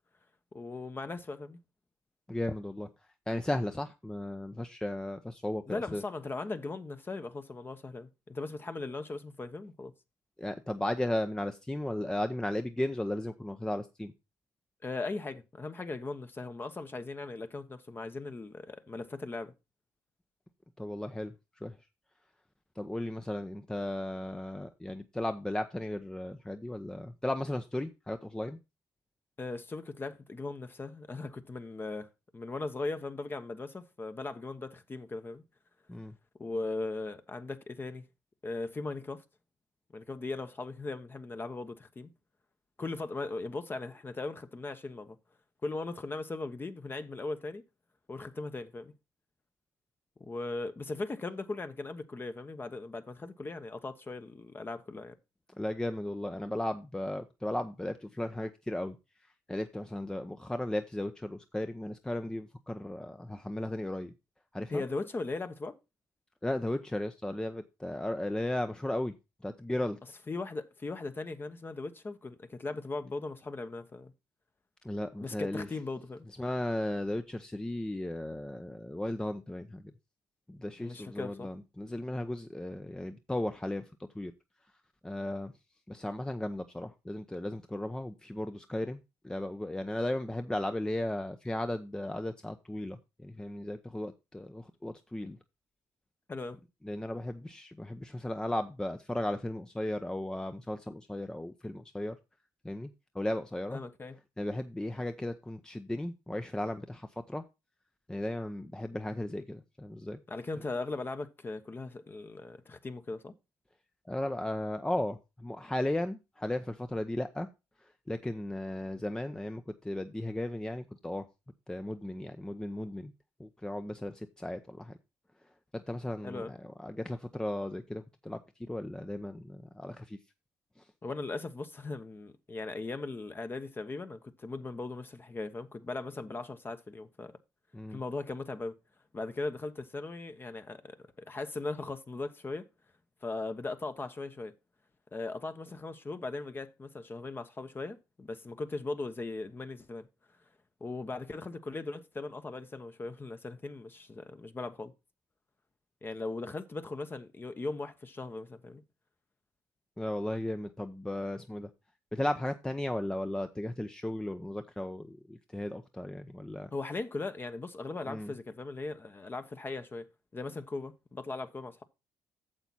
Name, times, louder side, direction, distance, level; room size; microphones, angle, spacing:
voice 1, 0.5-1.6 5.7-9.9 14.8-19.5 29.4-35.4 36.4-38.1 38.4-39.2 39.9-42.1 42.8-45.2 45.6-47.6 48.1-48.9 50.2-55.2 64.7-65.8 70.3-74.1 75.2-76.3 80.8-81.5 96.3-96.6 103.7-104.2 110.3-113.3 126.2-126.5 131.0-137.4 137.9-138.8 139.1-142.6 143.2-144.5 145.1-150.1 150.8-154.9 156.0-158.8 166.7-170.1 170.3-171.8, left 3 dB, 30° left, 1.1 m, -38 dB
voice 2, 2.3-2.9 3.3-6.0 10.4-14.1 20.8-21.3 21.6-21.7 22.8-28.6 35.9-36.1 55.6-58.9 59.5-64.1 64.5-64.8 66.4-69.1 69.4-70.0 74.8-75.7 76.4-79.8 80.5-83.8 84.2-84.3 85.0-85.5 85.9-89.0 89.2-95.4 96.9-102.2 102.6-102.9 103.1-103.8 104.4-107.4 108.1-110.2 114.1-115.2 115.4-117.5 118.1-121.2 121.7-123.1 123.4-124.9 125.9-126.4 126.8-128.4 128.7-130.0 137.7-138.0 160.0-161.7 162.1-166.7 168.1-168.3, left 1 dB, 10° left, 0.8 m, -35 dB
8.8 x 7.1 x 4.2 m
supercardioid pair, 60°, 8 cm